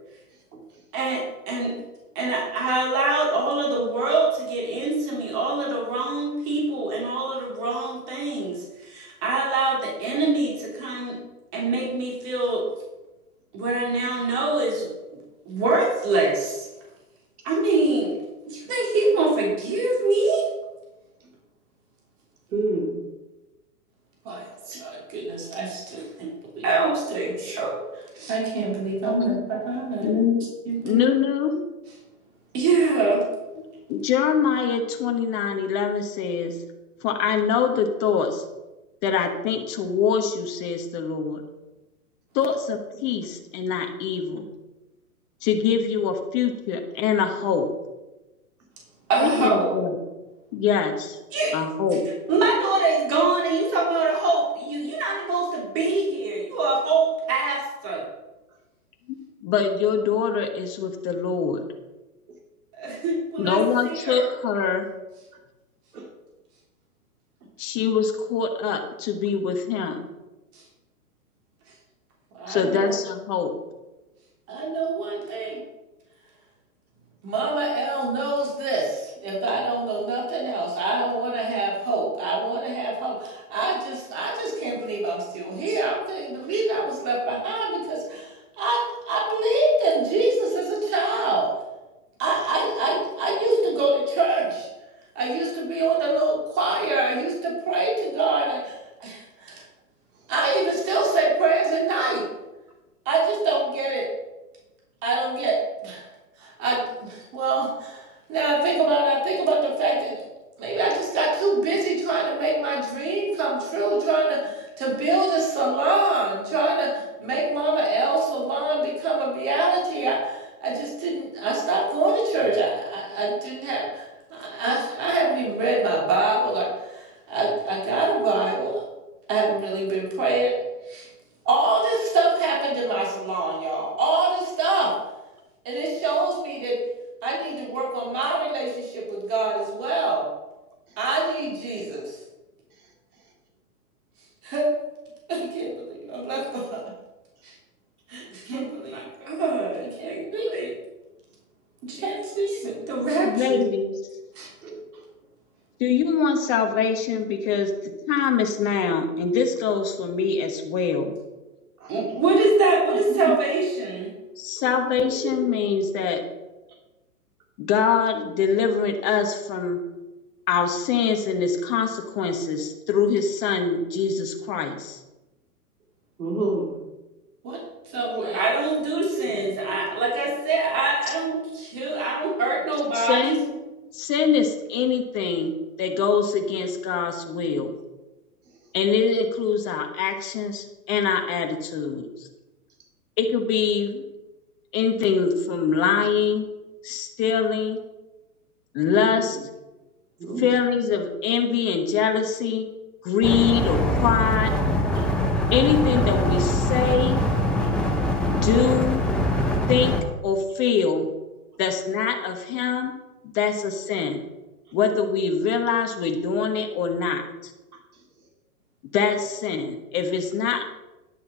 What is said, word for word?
And and and I allowed all of the world to get into me, all of the wrong people and all of the wrong things. I allowed the enemy to come and make me feel what I now know is worthless. I mean, you think he's gonna forgive me? Hmm. My goodness, I still can't believe it. I don't stay sure. I can't believe I'm left behind. Nunu. Yeah. Jeremiah twenty-nine eleven says, "For I know the thoughts that I think towards you, says the Lord. Thoughts of peace and not evil, to give you a future and a hope." A hope? Yes, a hope. My daughter is gone and you talking about a hope. You, you're not supposed to be here. You are a whole pastor. But your daughter is with the Lord. Well, no one took her. She was caught up to be with him. So that's a hope. I know one thing. Mama L knows this. If I don't know nothing else, I want to have hope. I want to have hope. I just, I just can't believe I'm still here. I can't believe I was left behind because I, I believed in Jesus as a child. I, I, I, I used to go to church. I used to be on the little choir. I used to pray to God. I, I even still say prayers at night. I just don't get it. I don't get. I well, now I think about it. I think about the fact that maybe I just got too busy trying to make my dream come true, trying to, to build a salon, trying to make Mama L salon become a reality. I, I just didn't. I stopped going to church. I, I, I didn't have. I, I haven't even read my Bible. I, I, I got a Bible. I haven't really been praying. All this stuff happened in my salon, y'all. All this stuff. And it shows me that I need to work on my relationship with God as well. I need Jesus. I can't believe I'm left behind. I can't believe it. God, I can't believe it. Can't believe it. The rapture. Do you want salvation? Because the time is now, and this goes for me as well. What is that? What is salvation? Salvation means that God delivering us from our sins and its consequences through his son, Jesus Christ. Mm-hmm. What? So I don't do sins. I, like I said, I, I don't kill, I don't hurt nobody. Sin, sin is anything that goes against God's will. And it includes our actions and our attitudes. It could be anything from lying, stealing, lust, feelings of envy and jealousy, greed or pride, anything that we say, do, think, or feel that's not of him, that's a sin. Whether we realize we're doing it or not. That's sin. If it's not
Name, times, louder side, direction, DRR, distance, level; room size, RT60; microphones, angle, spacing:
voice 1, 0.9-1.7 2.2-11.2 11.5-12.6 13.5-14.9 15.5-16.7 17.4-18.2 18.5-20.4 24.3-29.4 29.7-30.3 30.7-31.1 32.5-33.2 49.1-49.7 51.3-51.6 52.3-58.0 62.8-64.3 70.5-70.6 72.3-72.9 74.5-75.6 77.2-91.5 92.2-94.7 95.2-99.6 100.3-102.3 103.1-104.1 105.0-106.0 106.4-110.2 110.6-128.8 129.3-130.5 130.9-131.1 131.5-134.9 135.7-136.8 137.2-140.3 141.0-142.2 144.4-144.7 145.3-146.8 147.4-147.5 148.1-150.7 151.8-153.6 154.4-154.5 161.9-164.1 177.4-177.6 177.9-183.4, right 3 dB, 30° right, -2 dB, 3.3 m, -24 dB
voice 2, 22.5-23.0 65.9-66.1 140.9-141.0 154.6-155.0 161.8-161.9 163.1-163.3 165.1-165.3 176.2-176.8 179.1-179.4 199.1-199.3 200.2-200.5 204.9-205.1, right 2 dB, 70° right, 1 dB, 2.4 m, -29 dB
voice 3, 29.1-29.4 30.0-30.4 30.8-31.6 33.9-36.6 37.0-38.4 39.0-41.4 42.3-44.5 45.4-47.7 49.2-50.0 50.5-51.2 51.5-52.0 59.1-61.6 63.4-64.9 67.6-70.1 72.5-73.5 153.2-153.9 155.8-157.7 158.1-161.2 164.4-166.2 167.6-169.8 170.5-175.0 182.9-183.4 183.9-185.5 185.8-187.7 188.7-192.1 193.2-194.0 194.7-196.5 196.8-197.8 198.7-199.4 200.4-202.7 203.0-204.5 205.5-207.2 208.2-209.0 209.7-209.9 210.2-211.1 211.6-212.9 213.2-214.2 214.7-217.5 218.9-220.6, left 6 dB, 30° left, 4 dB, 1.4 m, -24 dB
sound 1, 203.2-210.0, left 1 dB, ahead, 0.6 m, -23 dB
10.5 x 6.6 x 5.5 m, 1.1 s
hypercardioid pair, 130°, 46 cm